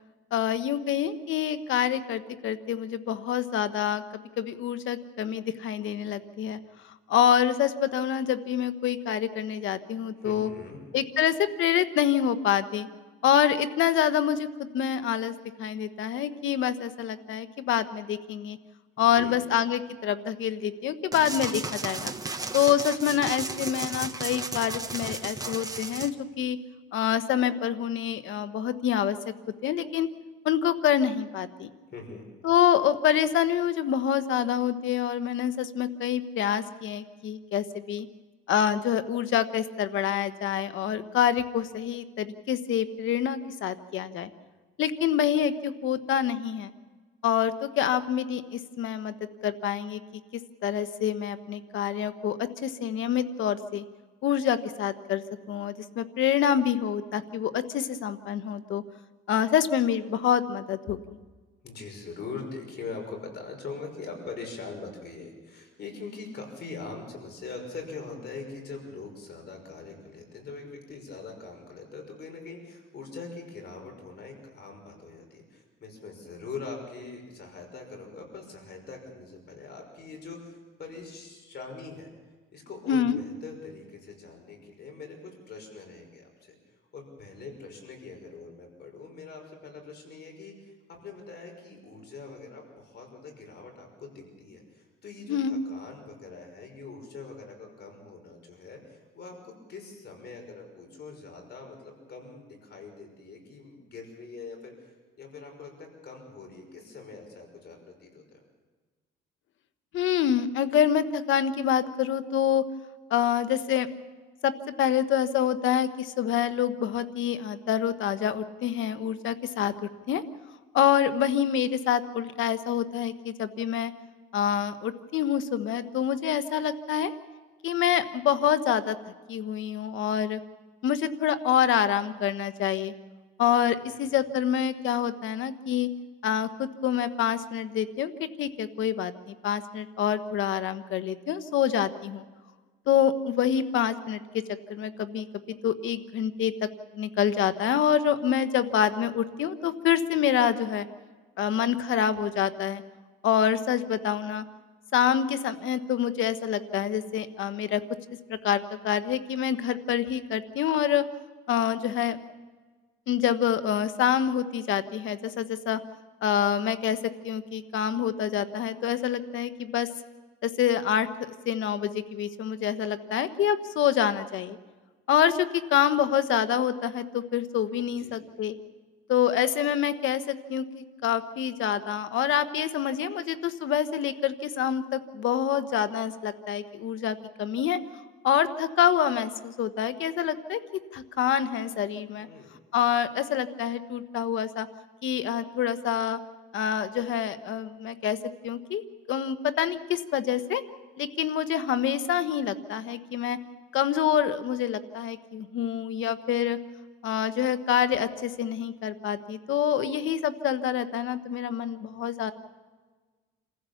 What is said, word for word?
अ, यूँ कहिए कि कार्य करते-करते मुझे बहुत ज़्यादा कभी-कभी ऊर्जा की कमी दिखाई देने लगती है। और सच बताऊँ ना, जब भी मैं कोई कार्य करने जाती हूँ तो एक तरह से प्रेरित नहीं हो पाती, और इतना ज़्यादा मुझे खुद में आलस दिखाई देता है कि बस ऐसा लगता है कि बाद में देखेंगे, और बस आगे की तरफ धकेल देती हूँ कि बाद में देखा जाएगा। तो सच में ना, ऐसे में ना कई कार्य तो मेरे ऐसे होते हैं जो कि अ, समय पर होने अ, बहुत ही आवश्यक होते हैं, लेकिन उनको कर नहीं पाती। तो अ, परेशानी भी मुझे बहुत ज़्यादा होती है, और मैंने सच में कई प्रयास किए हैं कि कैसे भी अ, जो है ऊर्जा का स्तर बढ़ाया जाए और कार्य को सही तरीके से प्रेरणा के साथ किया जाए। लेकिन वही है कि होता नहीं है। और तो क्या आप मेरी इसमें मदद कर पाएँगे कि किस तरह से मैं अपने कार्यों को अच्छे से नियमित तौर से ऊर्जा के साथ कर सकूँ, और जिसमें प्रेरणा भी हो, ताकि वो अच्छे से संपन्न हो, तो अ, सच में मेरी बहुत मदद होगी। जी, ज़रूर। देखिए, मैं आपको बताना चाहूँगा कि आप परेशान मत होइए। ये क्योंकि काफ़ी आम समस्या है। अक्सर क्या होता है कि जब लोग ज़्यादा कार्य कर लेते हैं, जब एक व्यक्ति ज़्यादा काम कर लेता है, तो कहीं न कहीं ऊर्जा की गिरावट होना एक आम बात हो जाती है। मैं इसमें ज़रूर आपकी सहायता करूँगा, पर सहायता करने से पहले आपकी ये जो परेशानी है, इसको और हुँ। बेहतर तरीके से जानने के लिए मेरे कुछ प्रश्न रहेंगे आपसे। और पहले प्रश्न की अगर ओर मैं बढ़ूँ, मेरा आपसे पहला प्रश्न ये है कि आपने बताया कि ऊर्जा वगैरह बहुत मतलब गिरावट आपको दिखती है। तो ये जो हुँ। थकान वगैरह है, ये ऊर्जा वगैरह का कम होना जो है, वो आपको किस समय अगर मैं पूछूँ ज़्यादा मतलब कम दिखाई देती है कि गिर रही है, या फिर या फिर आपको लगता है कम हो रही है? किस समय ऐसा आपको ज़्यादा प्रतीत होता है? हुँ, अगर मैं थकान की बात करूँ तो अ, जैसे सबसे पहले तो ऐसा होता है कि सुबह लोग बहुत ही अ, तरोताज़ा उठते हैं, ऊर्जा के साथ उठते हैं। और वहीं मेरे साथ उल्टा ऐसा होता है कि जब भी मैं अ, उठती हूँ सुबह, तो मुझे ऐसा लगता है कि मैं बहुत ज़्यादा थकी हुई हूँ, और मुझे थोड़ा और आराम करना चाहिए। और इसी चक्कर में क्या होता है ना कि अ, खुद को मैं पाँच मिनट देती हूँ कि ठीक है, कोई बात नहीं, पाँच मिनट और थोड़ा आराम कर लेती हूँ, सो जाती हूँ। तो वही पाँच मिनट के चक्कर में कभी-कभी तो एक घंटे तक निकल जाता है, और मैं जब बाद में उठती हूँ तो फिर से मेरा जो है अ, मन खराब हो जाता है। और सच बताऊँ ना, शाम के समय तो मुझे ऐसा लगता है जैसे अ, मेरा कुछ इस प्रकार का कार्य है कि मैं घर पर ही करती हूँ, और अ, जो है जब अ, शाम होती जाती है, जैसा-जैसा अ, मैं कह सकती हूँ कि काम होता जाता है, तो ऐसा लगता है कि बस जैसे आठ से नौ बजे के बीच में मुझे ऐसा लगता है कि अब सो जाना चाहिए। और चूँकि काम बहुत ज़्यादा होता है, तो फिर सो भी नहीं जी। सकते। तो ऐसे में मैं कह सकती हूँ कि काफ़ी ज़्यादा, और आप ये समझिए, मुझे तो सुबह से लेकर के शाम तक बहुत ज़्यादा ऐसा लगता है कि ऊर्जा की कमी है, और थका हुआ महसूस होता है, कि ऐसा लगता है कि थकान है शरीर में। हुँ। और ऐसा लगता है टूटा हुआ-सा कि अ, थोड़ा-सा अ, जो है अ, मैं कह सकती हूँ कि उम, पता नहीं किस वजह से, लेकिन मुझे हमेशा ही लगता है कि मैं कमज़ोर, मुझे लगता है कि हूँ, या फिर अ, जो है कार्य अच्छे से नहीं कर पाती। तो यही सब चलता रहता है ना, तो मेरा मन बहुत ज़्यादा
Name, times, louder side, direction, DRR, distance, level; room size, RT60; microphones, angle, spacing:
voice 1, 0.3-6.6 7.1-10.5 10.9-12.9 13.2-18.6 19.0-22.1 22.5-26.6 26.9-29.2 29.6-30.1 30.4-31.7 32.4-38.1 38.5-44.3 44.8-46.7 47.2-49.2 49.4-50.0 50.6-53.8 54.2-58.8 59.3-61.2 82.9-83.2 95.3-95.6 109.9-112.6 113.1-113.9 114.4-114.5 114.8-120.2 120.7-123.9 124.3-127.1 127.6-129.0 129.3-130.4 130.8-132.9 133.4-135.9 136.2-142.2 142.9-144.4 144.7-146.5 146.9-150.8 151.4-152.8 153.2-154.4 154.9-157.8 158.3-161.1 161.5-162.2 163.1-165.8 166.2-169.9 170.4-171.1 171.5-174.6 175.1-178.6 179.1-187.8 188.2-190.6 190.9-192.3 192.7-194.7 195.0-196.2 196.5-198.2 198.4-198.8 199.1-200.6 201.0-203.4 203.7-206.6 207.0-212.3, left 9 dB, 80° left, 11 dB, 1.1 m, -26 dB
voice 2, 10.2-10.8 19.0-19.3 31.9-32.2 61.6-82.1 82.5-108.4 133.8-134.1 148.9-149.1 178.0-178.2 192.2-192.6, left 4 dB, 55° left, 3 dB, 6.0 m, -43 dB
sound 1, 21.1-26.1, right 3 dB, 20° right, 1.3 m, -34 dB
27.5 x 15.5 x 7.1 m, 1.3 s
cardioid pair, 90°, 20 cm